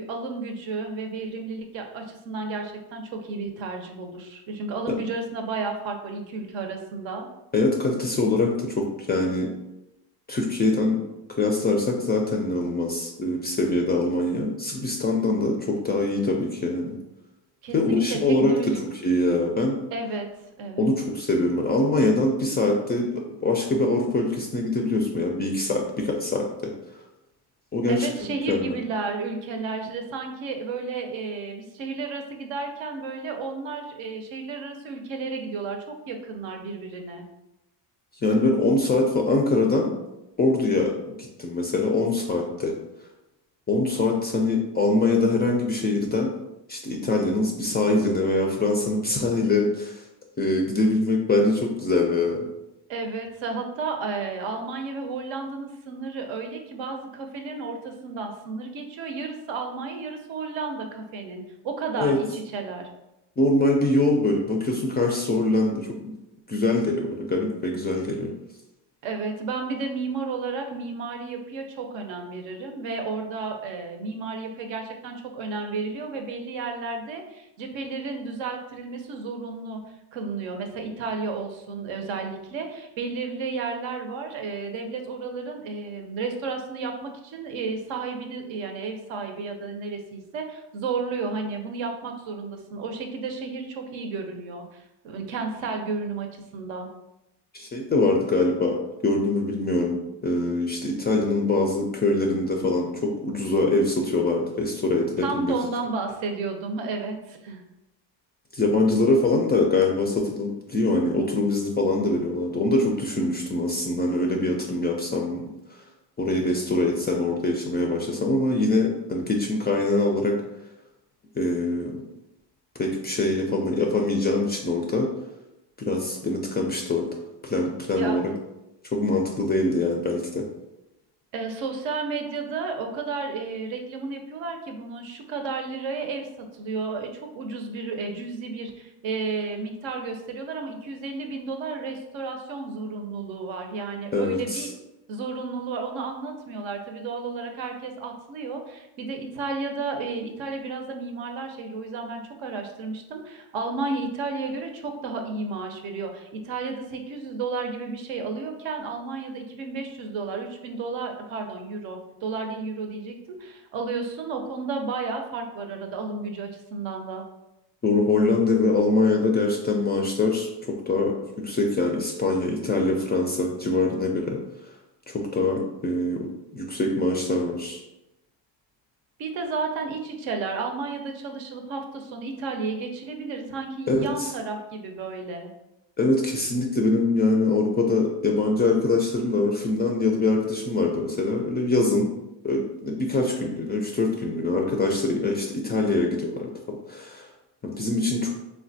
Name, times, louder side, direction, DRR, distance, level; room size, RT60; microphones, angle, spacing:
voice 1, 0.0-7.3 17.6-18.8 19.9-20.3 20.6-20.9 27.9-37.2 52.9-62.9 69.0-79.8 80.1-96.9 105.2-107.6 127.9-128.2 131.3-144.7 145.1-167.2 179.2-185.5, right 4 dB, 70° right, 4 dB, 0.7 m, -32 dB
voice 2, 7.5-9.5 10.3-11.0 11.4-17.0 17.7-18.5 19.0-19.8 20.8-26.7 27.7-28.1 28.5-28.7 38.2-39.9 40.4-40.9 41.2-42.7 43.7-46.3 46.7-50.0 50.4-52.4 62.0-62.2 63.4-66.1 66.5-68.3 97.5-100.0 100.2-105.5 108.5-115.4 116.2-120.3 121.3-121.9 122.8-125.1 125.8-127.1 127.4-128.2 128.9-130.4 144.1-144.7 167.8-170.5 170.9-171.2 171.4-174.4 175.1-176.2 176.5-177.8 183.9-184.3 186.0-192.1 192.4-197.3 197.6-198.3, left 2 dB, 25° left, 1 dB, 0.3 m, -23 dB
3.2 x 2.2 x 2.6 m, 0.91 s
supercardioid pair, 80°, 48 cm